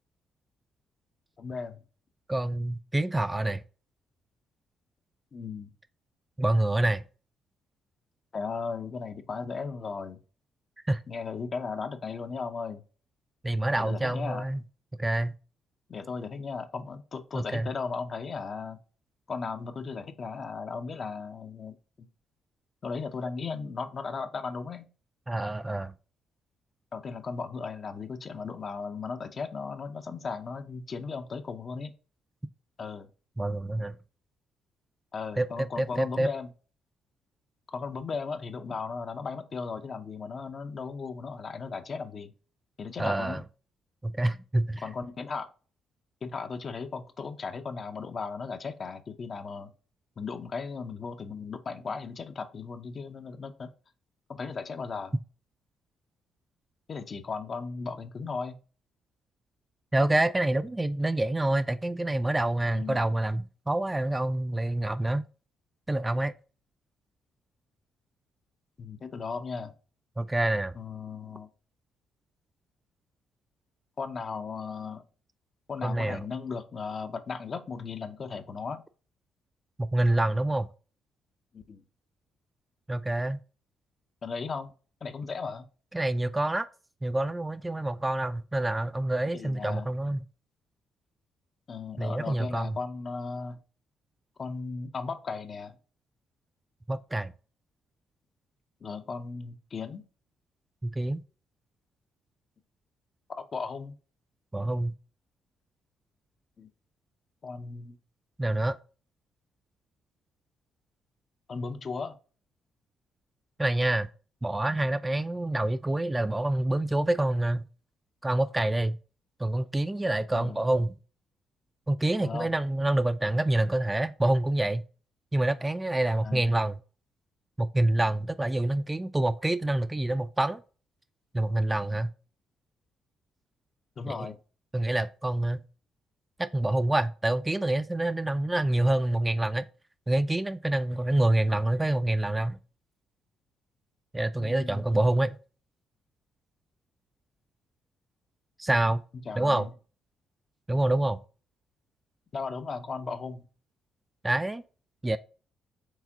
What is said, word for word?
Không đêm. Con kiến thợ này, Ừ. bọ ngựa này. Trời ơi, cái này thì quá dễ luôn rồi. Nghe thấy cái là đoán được ngay luôn nhé ông ơi. Đi mở Để tôi đầu giải cho thích ông nhé. thôi. Ok. Để tôi giải thích nhé. Ông, tôi, tôi giải thích tới Ok. đâu mà ông thấy à, con nào mà tôi chưa giải thích là, à, là ông biết là lúc đấy là tôi đang nghĩ nó nó đã đã, đã bán đúng đấy. Ờ ờ. Đầu tiên là con bọ ngựa này làm gì có chuyện mà đụng vào mà nó tại chết, nó nó nó sẵn sàng nó chiến với ông tới cùng luôn ấy. ờ Bọ ngựa hả? ờ Tiếp tiếp còn tiếp còn còn tiếp con bướm tiếp. đêm. Còn con bướm đêm á thì đụng vào nó là nó bay mất tiêu rồi, chứ làm gì mà nó nó đâu có ngu mà nó ở lại nó giả chết làm gì, thì nó chết thật luôn Ờ. đấy. Ok. Còn con kiến thợ, kiến thợ tôi chưa thấy con, tôi cũng chả thấy con nào mà đụng vào là nó giả chết cả, trừ khi nào mà mình đụng cái mình vô tình mình đụng mạnh quá thì nó chết thật thì luôn, chứ chứ nó, nó, nó, nó không thấy nó giả chết bao giờ. Thế là chỉ còn con bọ cánh cứng thôi. Thì ok, cái này đúng thì đơn giản rồi, tại cái cái này mở đầu Ừ. mà câu đầu mà làm khó quá rồi các ông lại ngợp nữa. Cái lượt ông ấy. Ừ, thế từ đó không nha. Ok nè. Ừ, con nào ờ, con Con nào có thể nào? nâng được ờ, vật nặng gấp một nghìn lần cơ thể của nó. Một nghìn lần đúng không? Ừ. Ok. Cần gợi ý không? Cái này cũng dễ mà. Cái này nhiều con lắm, nhiều con lắm luôn á chứ không phải một con đâu, nên là ông gợi ý Thế thì xin tôi chọn một là, con đó. ừ, Này đầu rất là đầu nhiều tiên là con. con ờ, con ong bắp cày nè, Bắp cày. rồi con kiến, Con kiến. bọ bọ hung, Bọ hung. con Nào nữa? con bướm chúa. Cái này nha, bỏ hai đáp án đầu với cuối là bỏ con bướm chúa với con ờ, con bắp cày đi, còn con kiến với lại Ừ. con bọ hung. Con kiến thì Được cũng phải không? nâng nâng được vật nặng gấp nhiều lần cơ thể, bọ hung cũng vậy, nhưng mà đáp án ở đây là một À, ngàn lần. Một nghìn lần tức là ví dụ nâng kiến tôi một ký tôi nâng được cái gì đó một tấn, là một nghìn lần hả? đúng Vậy rồi. tôi nghĩ là con ờ, chắc con bọ hung quá à. Tại con kiến tôi nghĩ nó nó nâng nó nâng nhiều hơn một ngàn lần ấy. Tôi nghĩ kiến nó phải nâng khoảng mười ngàn lần, nó phải một ngàn lần đâu. Vậy là tôi nghĩ tôi chọn con Ừ. bọ hung ấy. Sao Trả đúng lời. không? Đúng không? Đúng không? Đáp án đúng là con bọ hung. Đấy. Vậy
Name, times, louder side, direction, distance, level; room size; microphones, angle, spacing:
voice 1, 1.4-1.8 5.3-5.7 8.3-10.2 11.1-12.8 13.8-14.5 15.9-18.8 19.3-22.1 22.8-24.9 26.9-31.9 32.8-33.1 35.1-36.5 37.7-42.3 42.8-43.4 44.8-45.5 46.2-49.7 50.2-53.7 54.3-55.1 56.9-58.6 62.7-63.0 68.8-69.7 70.7-71.5 74.0-75.0 75.7-78.8 81.5-81.8 84.2-84.7 85.0-85.7 89.3-89.9 91.7-93.6 94.4-95.7 98.8-100.0 103.3-104.0 106.6-106.7 107.4-108.0 111.5-112.2 120.3-120.6 122.2-122.6 126.2-126.4 134.0-134.4 144.4-144.9 149.3-149.7 152.3-153.4, left 5 dB, 45° left, 0.6 m, -36 dB
voice 2, 2.3-3.6 6.4-7.0 10.9-11.0 13.4-14.6 15.0-15.3 17.3-17.7 25.3-25.9 33.4-33.9 35.4-36.3 43.0-43.4 44.0-44.8 59.9-65.2 65.9-66.3 70.2-70.7 75.8-76.2 79.8-80.7 82.9-83.4 85.9-86.7 87.0-90.2 92.0-92.8 96.9-97.3 100.8-101.2 104.5-104.9 108.4-108.8 113.6-114.1 114.4-117.6 118.2-119.0 119.4-120.9 121.9-124.8 125.3-126.8 127.6-130.6 131.3-132.1 134.1-134.3 134.7-135.6 136.4-139.6 140.1-142.6 144.1-145.4 148.6-149.0 149.4-149.7 150.7-151.2 154.2-154.6 155.0-155.2, right 1 dB, 15° right, 0.3 m, -27 dB
4.7 x 3.4 x 2.8 m
hypercardioid pair, 50°, 0 cm